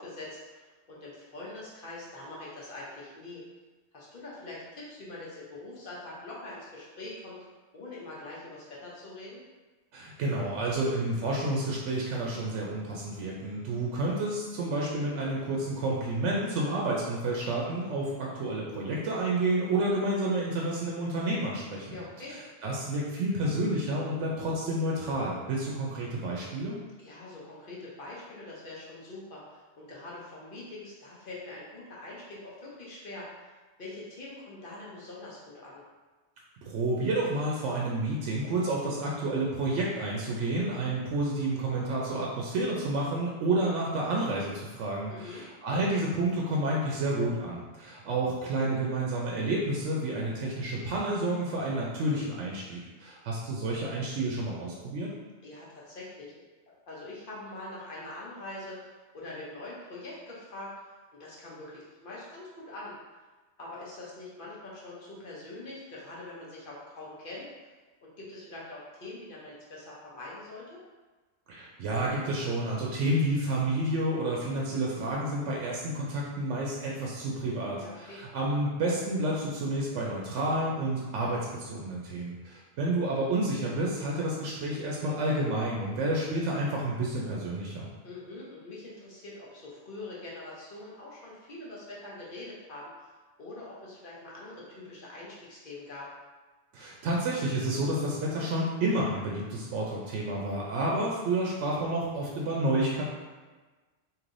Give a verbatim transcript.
gesetzt und im Freundeskreis, da mache ich das eigentlich nie. Hast du da vielleicht Tipps, wie man jetzt im Berufsalltag locker ins Gespräch kommt, ohne immer gleich übers Wetter zu reden? Genau, also im Vorstellungsgespräch kann das schon sehr unpassend wirken. Du könntest zum Beispiel mit einem kurzen Kompliment zum Arbeitsumfeld starten, auf aktuelle Projekte eingehen oder gemeinsame Interessen im Unternehmen Ja, ansprechen. okay. Das wirkt viel persönlicher und bleibt trotzdem neutral. Willst du konkrete Beispiele? Ja, so konkrete Beispiele, das wäre schon super. Und gerade vor Meetings, da fällt mir ein guter Einstieg oft wirklich schwer. Welche Themen kommen da denn besonders gut an? Probier doch mal vor einem Meeting kurz auf das aktuelle Projekt einzugehen, einen positiven Kommentar zur Atmosphäre zu machen oder nach der Anreise zu fragen. Mhm. All diese Punkte kommen eigentlich sehr gut an. Auch kleine gemeinsame Erlebnisse wie eine technische Panne sorgen für einen natürlichen Einstieg. Hast du solche Einstiege schon mal ausprobiert? Ja, tatsächlich. Also ich habe mal nach einer Anreise oder einem neuen Projekt gefragt und das kam wirklich meist ganz gut an. Aber ist das nicht manchmal schon zu persönlich, gerade wenn man sich auch kaum kennt? Und gibt es vielleicht auch Themen, die man jetzt besser vermeiden sollte? Ja, gibt es schon. Also Themen wie Familie oder finanzielle Fragen sind bei ersten Kontakten meist etwas zu privat. Ja, okay. Am besten bleibst du zunächst bei neutralen und arbeitsbezogenen Themen. Wenn du aber unsicher bist, halte das Gespräch erstmal allgemein und werde später einfach ein bisschen persönlicher. Mhm. Und mich interessiert, ob so frühere Generationen auch schon viel übers Wetter geredet haben oder ob es vielleicht mal andere typische Einstiegsthemen gab. Tatsächlich ist es so, dass das Wetter schon immer ein beliebtes Wort und Thema war, aber früher sprach man auch oft über Neuigkeiten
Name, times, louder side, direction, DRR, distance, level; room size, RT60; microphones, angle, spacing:
voice 1, 0.0-3.4 3.9-9.4 21.9-22.4 27.0-35.8 45.1-45.4 55.4-56.3 56.9-60.7 61.1-62.9 63.6-67.7 68.0-70.8 77.8-78.2 88.0-96.1, left 2 dB, 55° left, -5 dB, 0.8 m, -44 dB
voice 2, 9.9-22.0 22.3-26.8 36.6-55.1 71.5-87.9 96.7-103.0, right 1 dB, 90° right, -3 dB, 0.9 m, -30 dB
3.2 x 2.8 x 2.5 m, 1.3 s
omnidirectional pair, 1.2 m